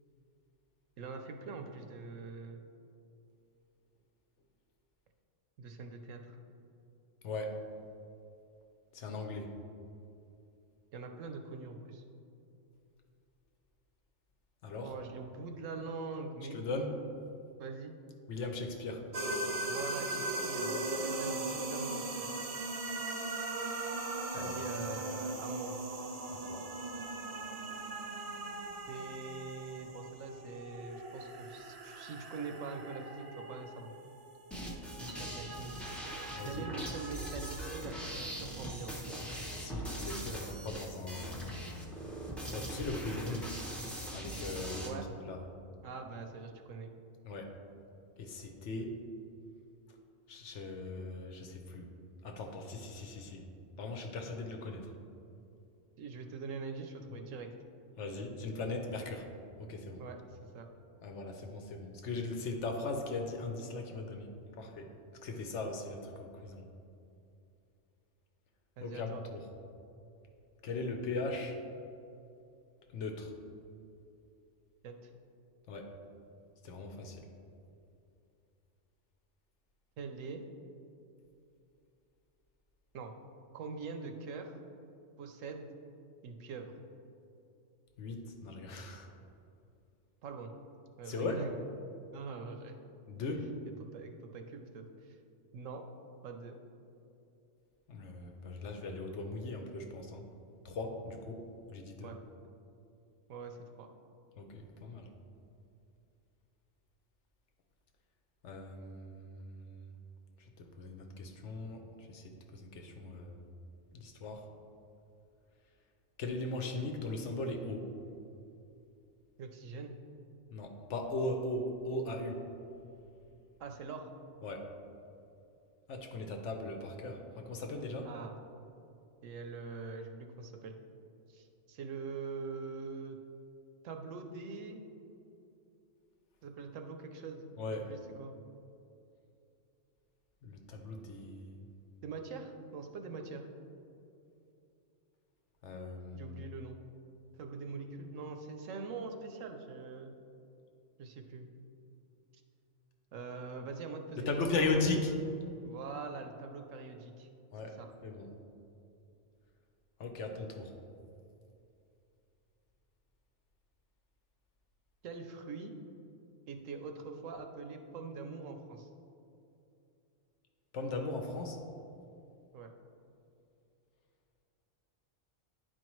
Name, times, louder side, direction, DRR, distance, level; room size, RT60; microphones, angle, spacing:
voice 1, 1.0-2.6 5.6-6.4 10.9-12.0 14.8-16.6 17.6-17.9 19.7-22.3 24.3-25.7 28.9-33.9 35.2-36.0 36.5-39.1 44.8-45.1 45.8-46.9 56.0-57.5 60.0-60.2 60.4-60.7 68.8-69.2 74.8-75.1 80.0-80.4 82.9-83.1 83.5-84.6 85.2-85.7 86.2-86.7 90.2-90.5 91.0-91.5 92.1-92.8 93.3-93.4 93.9-95.2 95.5-95.9 96.2-96.5 102.0-102.2 103.3-103.9 119.4-119.9 123.6-124.1 128.0-128.3 129.2-130.8 131.3-133.2 133.8-134.8 136.4-137.5 137.8-138.3 142.0-143.5 146.1-146.8 147.3-150.1 151.0-151.5 153.1-154.3 154.6-154.8 155.6-157.3 157.6-157.9 165.0-165.7 166.5-168.9 172.5-172.7, right 4 dB, 80° right, 5 dB, 1.0 m, -43 dB
voice 2, 7.2-7.6 8.9-9.5 14.6-14.9 16.5-16.9 18.3-19.0 24.3-24.5 26.3-26.6 36.3-36.7 39.5-41.6 42.5-43.5 44.1-45.5 47.2-47.5 48.2-48.9 50.3-51.9 52.2-53.4 53.8-54.9 58.0-59.3 59.6-60.0 61.0-64.9 65.2-66.7 68.8-69.4 70.6-71.6 72.9-73.3 75.7-75.9 76.6-77.2 88.0-89.1 91.1-91.5 93.1-93.5 97.9-100.2 100.6-101.4 101.7-102.1 104.4-105.1 108.4-109.9 110.4-113.4 113.9-114.5 116.2-117.8 120.5-122.4 124.4-124.7 125.9-128.1 137.6-137.9 140.4-141.6 145.6-146.3 154.2-155.1 157.5-157.8 158.0-158.3 160.0-160.7 170.7-171.6, left 2 dB, 65° left, 4 dB, 1.0 m, -38 dB
sound 1, 19.1-37.8, right 2 dB, 60° right, 0.4 m, -39 dB
sound 2, 34.5-44.9, right 1 dB, ahead, 0.5 m, -41 dB
10.0 x 4.5 x 3.1 m, 2.6 s
omnidirectional pair, 1.4 m